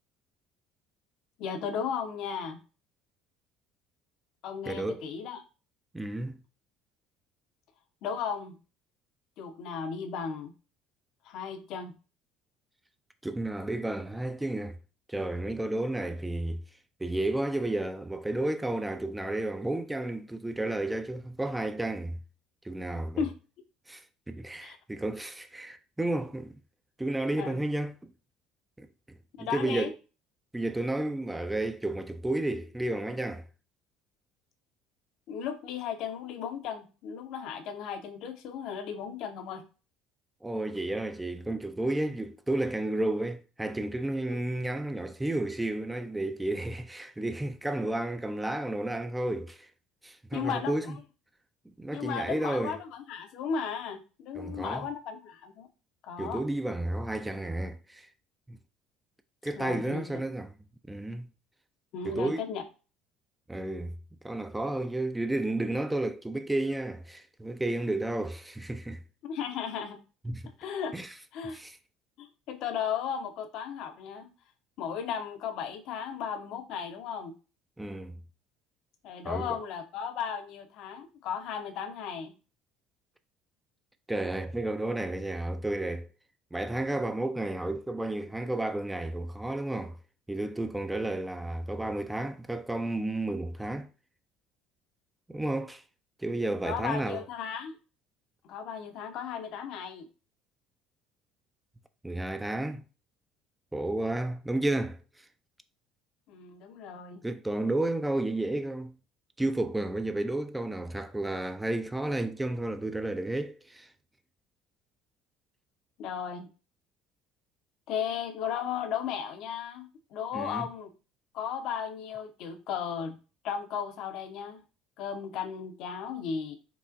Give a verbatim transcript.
Giờ tôi đố ông nha. Ông Dạ nghe cho được. kỹ đó. Ừ. Đố ông, chuột nào đi bằng hai chân? Chuột nào đi bằng hai chân à? Trời, mấy câu đố này thì thì dễ quá, chứ bây giờ mà phải đố cái câu nào chuột nào đi bằng bốn chân thì tôi, tôi trả lời cho, chứ không có hai chân. Chuột nào mà thì còn đúng không? Chuột nào đi bằng hai Ừ, chân? nói Chứ đó bây giờ đi. bây giờ tôi nói mà cái chuột mà chuột túi thì đi bằng mấy chân? Lúc đi hai chân, lúc đi bốn chân. Lúc nó hạ chân hai chân trước xuống rồi nó đi bốn chân ông ơi. Ôi chị ơi chị, con chuột túi ấy, chuột túi là kangaroo ấy, hai chân trước nó ngắn, nó nhỏ xíu xíu, nó để chị đi, đi cầm đồ ăn, cầm lá cầm đồ nó ăn thôi. Nó Nhưng không mà có nó túi, nó nhưng chỉ mà nhảy đứng mỏi quá thôi. nó vẫn hạ xuống mà. Không Đứng mỏi quá có, nó vẫn hạ xuống. chuột túi Có. đi bằng có hai chân à, cái tay của nó sao nó nằm. Ừ. Ừ, Chuột rồi túi. chấp nhận. Ừ. Câu nào khó hơn chứ, đừng, đừng, đừng nói tôi là chuột Mickey nha, chuột Mickey không được đâu. Thế tôi đố một câu toán học nhé. Mỗi năm có bảy tháng ba mươi mốt ngày đúng không? Ừ. Rồi đố Hỏi, ông là có bao nhiêu tháng có hai mươi tám ngày? trời ơi mấy câu đố này bây giờ hỏi tôi này, bảy tháng có ba mươi mốt ngày, hỏi có bao nhiêu tháng có ba mươi ngày còn khó đúng không? Thì tôi tôi còn trả lời là có ba mươi tháng, có có mười một tháng, đúng không? Chứ bây giờ vài Có tháng bao nhiêu nào. tháng? Có bao nhiêu tháng có hai mươi tám ngày? Mười hai tháng, khổ quá đúng chưa? Ừ, đúng rồi. Tôi toàn đố mấy câu dễ dễ không, chưa phục mà bây giờ phải đố cái câu nào thật là hay khó lên, chứ không thôi là tôi trả lời được hết. Rồi, thế cô đố, đố mẹo nha. Đố Ừ. ông có bao nhiêu chữ cờ trong câu sau đây nha. Cơm canh cháo gì?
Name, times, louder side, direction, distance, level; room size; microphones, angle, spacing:
voice 1, 1.4-2.6 4.4-5.4 8.0-8.5 9.4-10.5 11.3-12.0 23.2-23.3 24.6-24.8 27.4-27.6 29.4-29.9 35.3-39.6 44.3-44.4 50.3-50.9 51.9-55.7 56.0-56.4 59.6-60.2 61.9-62.6 69.2-70.0 70.6-70.9 71.3-71.6 72.2-74.3 74.8-77.3 79.0-82.3 96.6-97.8 98.4-100.1 106.3-107.3 116.0-116.5 117.9-120.9 121.3-123.2 123.4-124.6 125.0-126.5, left 7 dB, 55° left, 0.5 m, -35 dB
voice 2, 4.6-5.1 5.9-6.4 13.2-14.8 15.1-16.6 17.0-22.2 22.6-23.2 23.9-24.0 24.3-26.6 27.0-28.1 28.8-29.9 30.5-33.4 40.4-49.7 50.0-51.0 51.7-52.8 54.4-54.9 56.2-58.1 58.5-58.6 59.4-60.5 60.9-61.3 62.0-62.4 63.5-64.0 64.2-69.0 70.3-70.5 70.9-71.1 71.5-71.8 77.8-78.2 79.2-79.6 84.1-86.1 86.5-90.0 90.3-93.9 95.3-95.8 96.2-97.2 102.0-102.8 103.7-105.3 107.2-109.0 109.4-113.9 120.3-120.7, right 1 dB, 10° right, 0.3 m, -32 dB
4.6 x 2.4 x 2.5 m
figure-of-eight pair, 60°, 0 cm